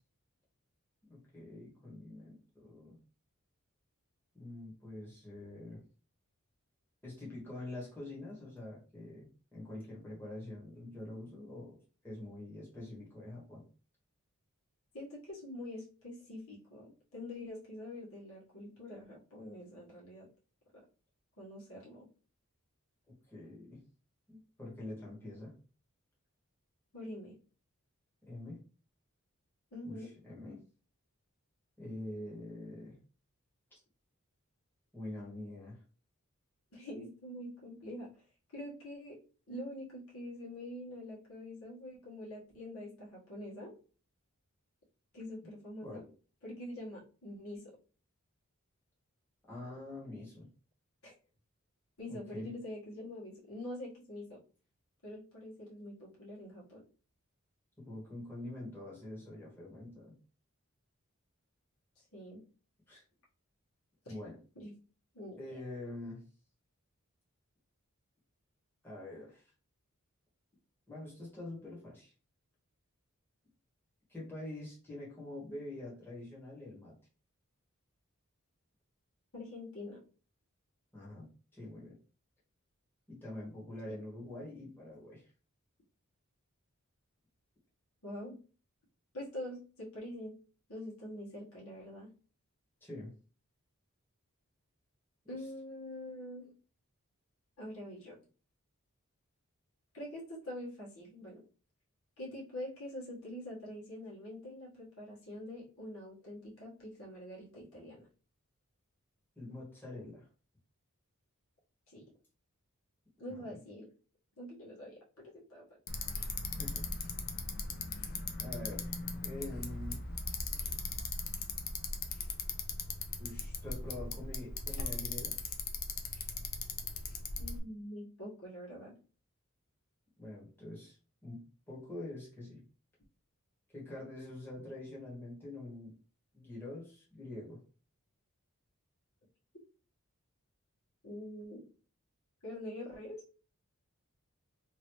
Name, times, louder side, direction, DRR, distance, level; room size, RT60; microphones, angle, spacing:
voice 1, 1.1-2.9 4.3-5.8 7.0-13.6 23.3-23.8 24.3-25.5 28.2-28.6 29.8-30.6 31.8-33.0 33.7-33.8 34.9-35.8 45.8-46.1 49.5-50.5 52.1-52.5 57.8-60.1 62.9-63.0 64.1-64.4 65.4-66.2 68.8-69.4 70.9-72.1 74.1-76.9 80.9-82.0 83.1-85.2 92.8-93.1 109.4-110.3 113.3-113.6 116.6-116.9 118.4-118.9 119.2-120.0 123.2-125.4 130.2-131.0 131.2-132.6 133.7-135.9 136.3-137.6, left 1 dB, 10° left, -6 dB, 1.3 m, -45 dB
voice 2, 14.9-20.3 21.4-22.1 26.9-27.4 29.7-30.1 36.7-38.1 38.5-39.2 39.5-43.7 45.1-46.0 46.4-47.7 51.0-51.1 52.0-54.4 55.0-56.8 62.1-62.4 64.0-64.2 64.5-64.7 65.1-65.6 79.3-80.0 83.9-84.0 88.0-88.4 89.1-90.4 90.7-92.1 95.3-96.5 97.6-98.1 99.9-101.4 102.2-108.1 111.9-112.1 113.2-113.9 114.4-115.8 127.4-129.0 141.0-141.7 142.4-143.2, left 1 dB, 75° left, -5 dB, 1.4 m, -45 dB
Bicycle, 115.9-127.6, left 4 dB, 40° left, 0.5 m, -39 dB
3.0 x 2.7 x 3.1 m, 0.37 s
head